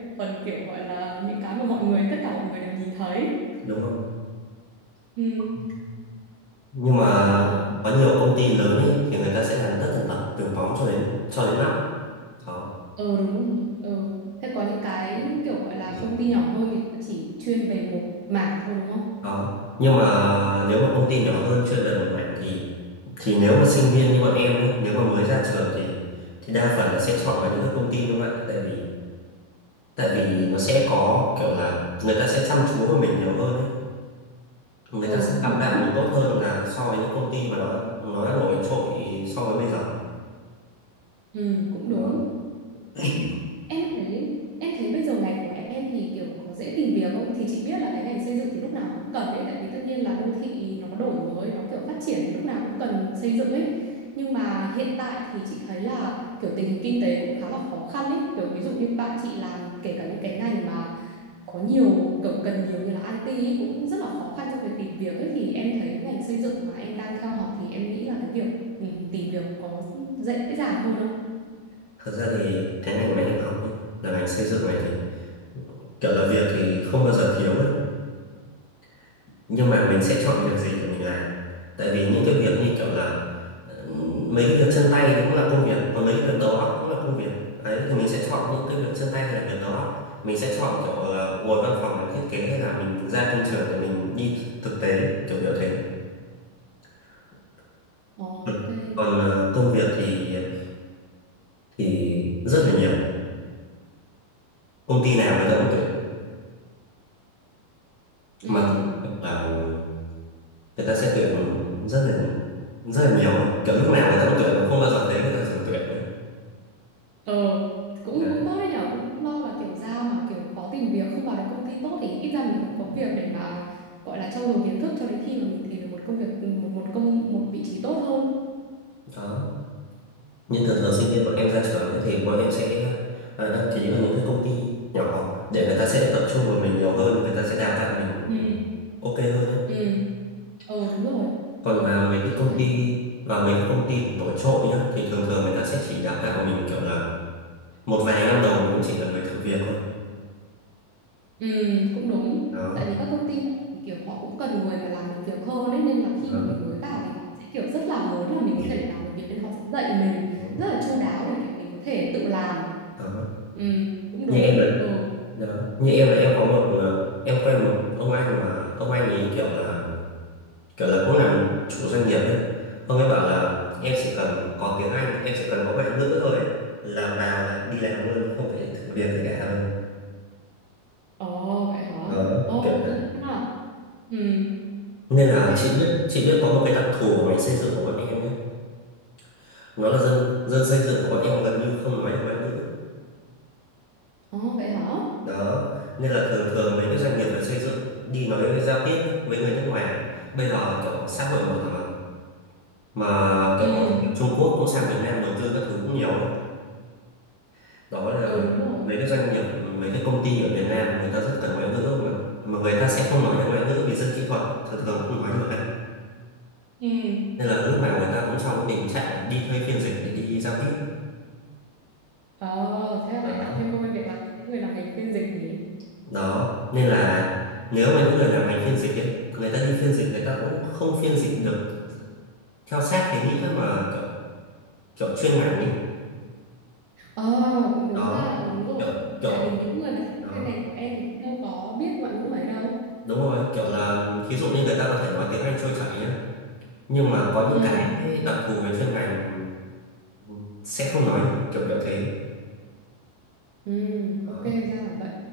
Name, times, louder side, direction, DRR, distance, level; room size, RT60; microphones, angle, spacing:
voice 1, 0.2-3.4 5.2-5.5 7.2-7.7 13.0-19.1 35.1-35.8 41.3-42.2 43.7-44.3 44.6-61.2 61.5-68.5 68.8-71.2 98.2-99.0 108.4-108.9 117.3-117.7 118.0-123.8 124.1-128.3 130.9-131.2 138.3-138.6 139.7-140.1 140.7-141.3 141.7-141.9 142.3-142.6 151.4-152.4 152.8-157.2 157.5-162.7 163.6-165.1 181.2-182.2 182.5-183.4 184.1-184.6 185.5-185.7 194.3-195.1 203.6-204.0 208.3-208.9 216.8-217.3 222.4-224.2 224.5-225.7 237.0-238.8 239.3-242.8 247.5-247.8 253.7-255.1, right 2 dB, 70° right, -3 dB, 2.3 m, -27 dB
voice 2, 3.6-4.0 6.7-7.4 7.8-11.8 12.4-12.7 15.9-16.0 19.2-19.5 19.8-22.6 23.2-26.0 26.5-28.9 30.0-33.7 34.9-39.9 42.0-42.1 42.9-43.3 72.0-73.8 74.0-74.9 75.5-75.6 76.0-77.7 79.5-81.3 81.8-83.2 83.7-89.9 90.2-95.8 98.4-98.6 99.0-100.6 101.8-103.0 104.9-105.9 108.5-108.6 109.2-109.8 110.8-112.3 112.8-116.0 118.1-118.3 129.1-129.6 130.5-138.5 139.0-139.6 141.6-143.0 143.2-147.1 147.9-149.8 152.5-152.8 156.3-156.5 160.4-160.6 163.0-163.3 164.3-164.7 165.3-170.0 170.8-176.5 176.8-179.7 182.1-182.9 185.1-188.3 189.5-192.6 195.2-200.0 200.3-201.9 202.9-206.3 207.6-208.5 208.8-212.1 212.4-215.6 217.4-220.8 223.2-223.6 226.1-227.3 227.7-231.6 232.7-234.1 235.0-235.7 237.9-238.3 238.8-238.9 239.2-239.4 240.2-240.5 243.1-246.2 246.9-249.5 250.2-252.1 254.3-254.5, left 1 dB, 50° left, -6 dB, 1.3 m, -23 dB
11.0 x 10.0 x 2.8 m, 1.5 s
omnidirectional pair, 4.2 m